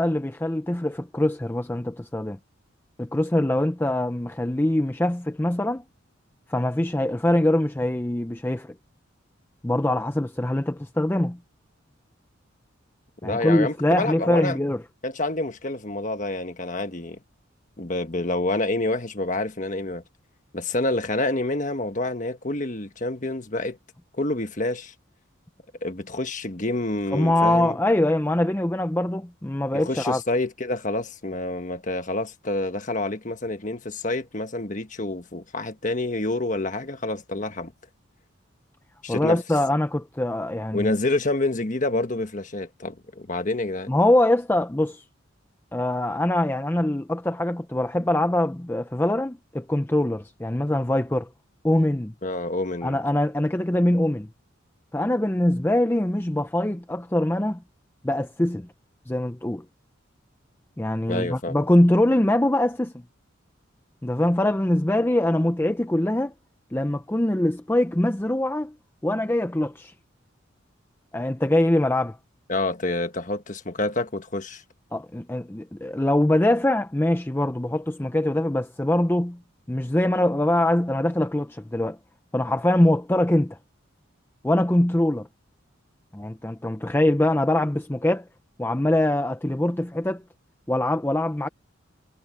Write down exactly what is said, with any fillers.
اللي بيخلي تفرق في الكروس هير مثلا انت بتستخدمه. الكروس هير لو انت مخليه مشفت مثلا، فما فيش هي... الفايرنج ايرور مش هي... مش هيفرق. برضه على حسب السلاح اللي انت بتستخدمه، يعني لا كل يعني كنت سلاح ليه بلعب وانا فايرنج ايرور. كانش عندي مشكله في الموضوع ده، يعني كان عادي. ب... ب... لو انا ايمي وحش ببقى عارف ان انا ايمي وحش. بس انا اللي خنقني منها موضوع ان هي كل الشامبيونز بقت كله بيفلاش، بتخش الجيم فما فاهم، ايوه ايوه، ما انا بيني وبينك برضه ما بقتش يخش العب. السايت كده خلاص، ما, ما ت... خلاص انت دخلوا عليك مثلا اتنين في السايت، مثلا بريتش وف- وواحد تاني يورو ولا حاجه، خلاص الله يرحمك مش والله لسه تتنفس. انا كنت يعني. وينزلوا شامبيونز جديده برضو بفلاشات، طب وبعدين يا جدعان؟ ما هو يا اسطى بص، آه انا يعني انا الاكتر حاجه كنت بحب العبها ب- في فالورنت الكنترولرز، يعني مثلا فايبر، اومن. اه اومن. انا انا انا كده كده مين اومن. فانا بالنسبه لي مش بفايت اكتر ما انا باسسن، زي ما بتقول، يعني ايوه ب- فاهم. بكنترول الماب وباسسن. انت فاهم؟ فانا بالنسبه لي انا متعتي كلها لما تكون السبايك مزروعه وانا جاي كلتش، يعني انت جاي لي ملعبي. اه ت- تحط سموكاتك وتخش. آه، لو بدافع ماشي برضو بحط سموكاتي ودافع، بس برضو مش زي ما انا ببقى بقى عايز انا داخل اكلتشك دلوقتي. فانا حرفيا موترك انت وانا كنترولر. يعني انت انت متخيل بقى انا بلعب بسموكات وعمال اتليبورت في حتت والعب والعب معاك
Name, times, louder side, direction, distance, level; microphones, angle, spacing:
voice 1, 0.0-2.4 3.0-5.8 6.5-8.8 9.6-11.4 13.2-14.8 27.1-30.2 39.1-40.9 43.9-45.0 45.7-51.3 51.6-52.1 52.8-54.3 54.9-57.6 58.0-58.7 59.1-59.6 60.8-62.9 64.0-66.3 66.7-68.7 69.0-69.9 71.1-72.2 74.9-79.4 79.7-82.0 82.3-83.6 84.4-85.3 86.1-88.2 88.6-90.2 90.7-91.5, left 1 dB, 10° left, 0.6 m, -23 dB
voice 2, 13.2-14.6 15.0-17.2 17.8-20.0 20.5-23.8 24.2-24.9 25.8-27.8 29.7-37.7 39.0-39.4 40.7-43.9 52.2-53.0 61.1-61.6 72.5-74.6, left 2 dB, 40° left, 1.5 m, -28 dB
head